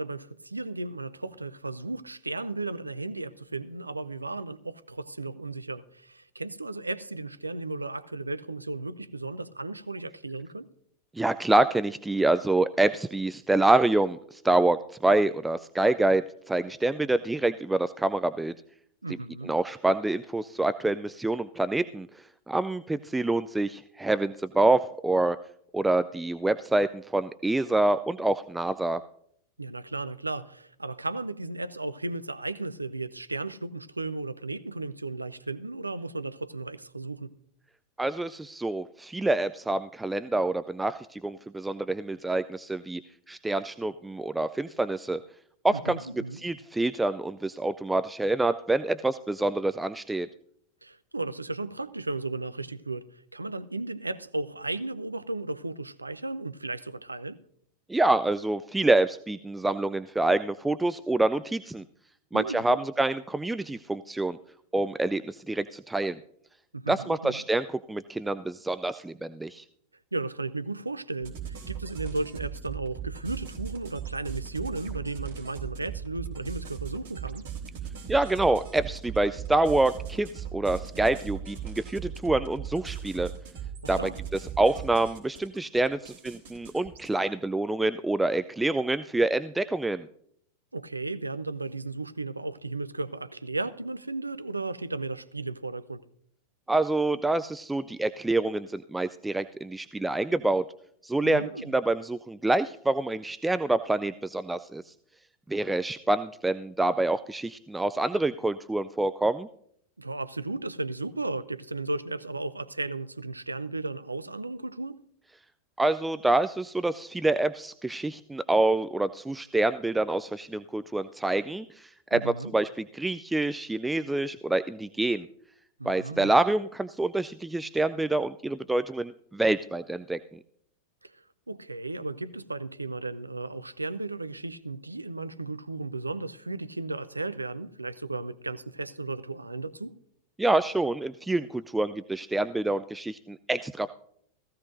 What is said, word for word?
beim Spazierengehen mit meiner Tochter versucht, Sternbilder mit einer Handy-App zu finden, aber wir waren dann oft trotzdem noch unsicher. Kennst du also Apps, die den Sternenhimmel oder aktuelle Weltraummissionen wirklich besonders anschaulich erklären können? Ja, klar kenne ich die. Also Apps wie Stellarium, Starwalk zwei oder Skyguide zeigen Sternbilder direkt über das Kamerabild. Sie Mhm. bieten auch spannende Infos zu aktuellen Missionen und Planeten. Am P C lohnt sich Heavens Above or, oder die Webseiten von E S A und auch NASA. Ja, na klar, na klar. Aber kann man mit diesen Apps auch Himmelsereignisse wie jetzt Sternschnuppenströme oder Planetenkonjunktionen leicht finden oder muss man da trotzdem noch extra suchen? Also es ist so, viele Apps haben Kalender oder Benachrichtigungen für besondere Himmelsereignisse wie Sternschnuppen oder Finsternisse. Oft Mhm. kannst du Mhm. gezielt filtern und wirst automatisch erinnert, wenn etwas Besonderes ansteht. Oh, das ist ja schon praktisch, wenn man so benachrichtigt wird. Kann man dann in den Apps auch eigene Beobachtungen oder Fotos speichern und vielleicht sogar teilen? Ja, also viele Apps bieten Sammlungen für eigene Fotos oder Notizen. Manche Okay. haben sogar eine Community-Funktion, um Erlebnisse direkt zu teilen. Mhm. Das macht das Mhm. Sterngucken mit Kindern besonders lebendig. Ja, das kann ich mir gut vorstellen. Gibt es in den solchen Apps dann auch geführte Touren oder kleine Missionen, bei denen man gemeinsam Rätsel lösen oder Himmelskörper suchen kann? Ja, genau. Apps wie bei Starwalk, Kids oder Skyview bieten geführte Touren und Suchspiele. Dabei gibt es Aufnahmen, bestimmte Sterne zu finden und kleine Belohnungen oder Erklärungen für Entdeckungen. Okay, werden dann bei diesen Suchspielen aber auch die Himmelskörper erklärt, die man findet, oder steht da mehr das Spiel im Vordergrund? Also, da ist es so, die Erklärungen sind meist direkt in die Spiele eingebaut. So lernen Mhm. Kinder beim Suchen gleich, warum ein Stern oder Planet besonders ist. Wäre es spannend, wenn dabei auch Geschichten aus anderen Kulturen vorkommen? Ja, absolut, das fände ich super. Gibt es denn in solchen Apps aber auch Erzählungen zu den Sternbildern aus anderen Kulturen? Also, da ist es so, dass viele Apps Geschichten au oder zu Sternbildern aus verschiedenen Kulturen zeigen, etwa zum Mhm. Beispiel Griechisch, Chinesisch oder Indigen. Bei Mhm. Stellarium kannst du unterschiedliche Sternbilder und ihre Bedeutungen weltweit entdecken. Okay, aber gibt es bei dem Thema denn äh, auch Sternbilder oder Geschichten, die in manchen Kulturen besonders für die Kinder erzählt werden? Vielleicht sogar mit ganzen Festen oder Ritualen dazu? Ja, schon, in vielen Kulturen gibt es Sternbilder und Geschichten extra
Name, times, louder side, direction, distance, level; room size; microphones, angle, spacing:
voice 1, 0.0-10.7 19.0-19.6 29.6-37.3 45.7-46.4 50.8-57.4 62.3-62.8 66.7-67.4 70.1-77.5 83.8-84.1 90.7-96.0 101.2-101.7 110.0-115.0 122.1-122.5 125.8-126.3 131.0-140.0, right 2 dB, 80° right, 0.5 m, -35 dB
voice 2, 11.2-18.5 19.4-22.1 22.5-25.4 25.7-29.0 38.0-43.0 43.3-45.2 45.6-46.1 46.3-50.3 57.9-61.8 62.3-64.4 64.7-66.2 66.9-69.6 78.1-83.3 83.9-84.1 84.6-90.1 96.7-100.6 101.0-104.8 105.5-109.5 115.8-122.2 122.5-125.3 125.9-130.2 140.4-143.9, right 2 dB, 5° right, 0.4 m, -26 dB
sound 1, 71.2-87.1, right 8 dB, 50° right, 3.7 m, -38 dB
17.5 x 15.0 x 2.6 m
figure-of-eight pair, 90°, 0 cm